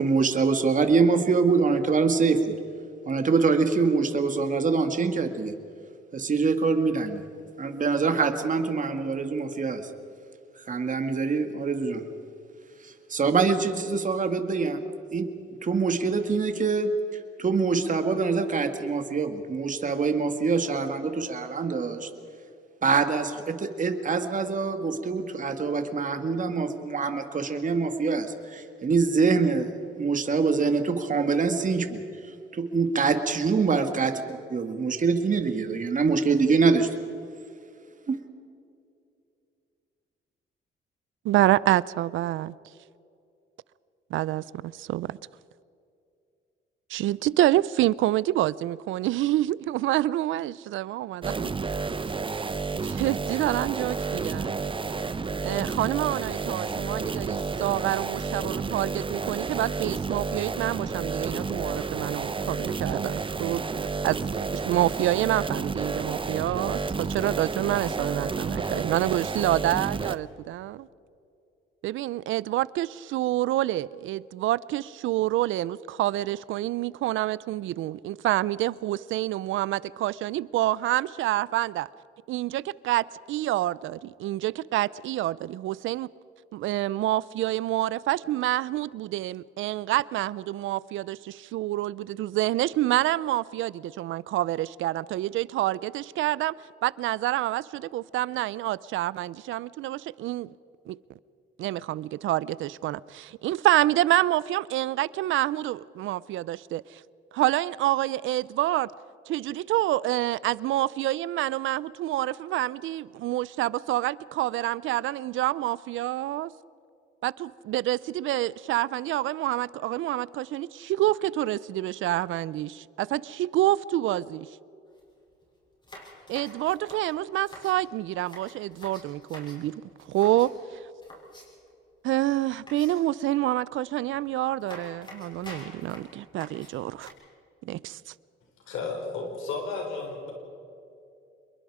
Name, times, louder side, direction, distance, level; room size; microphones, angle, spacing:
voice 1, 0.0-2.5 3.1-5.5 6.1-7.2 7.6-9.9 10.7-12.0 12.8-14.8 15.1-15.3 15.6-16.9 17.4-22.1 22.8-29.7 30.0-32.0 32.5-34.2 34.5-36.9 38.1-38.2, right 4 dB, 40° right, 2.2 m, -24 dB
voice 2, 41.2-42.5 44.1-45.2 46.9-51.5 52.8-54.5 55.4-64.2 64.5-70.9 71.8-81.9 82.3-86.1 86.5-96.5 96.8-100.5 100.9-101.0 101.6-107.0 107.3-108.9 109.3-116.5 117.2-124.5 126.3-129.8 130.1-130.5 132.0-137.1 137.6-138.1, right 15 dB, 80° right, 0.5 m, -27 dB
sound 1, 51.2-70.2, right 4 dB, 25° right, 0.9 m, -31 dB
sound 2, 124.9-125.0 125.3-125.4 125.8-127.8 128.2-129.6 130.0-130.6 131.0-131.7 132.7-133.2 134.1-134.2 134.6-137.1, left 1 dB, 25° left, 6.7 m, -46 dB
voice 3, 138.7-140.3, left 4 dB, 90° left, 5.7 m, -33 dB
27.0 x 22.0 x 5.0 m
cardioid pair, 90°, 20 cm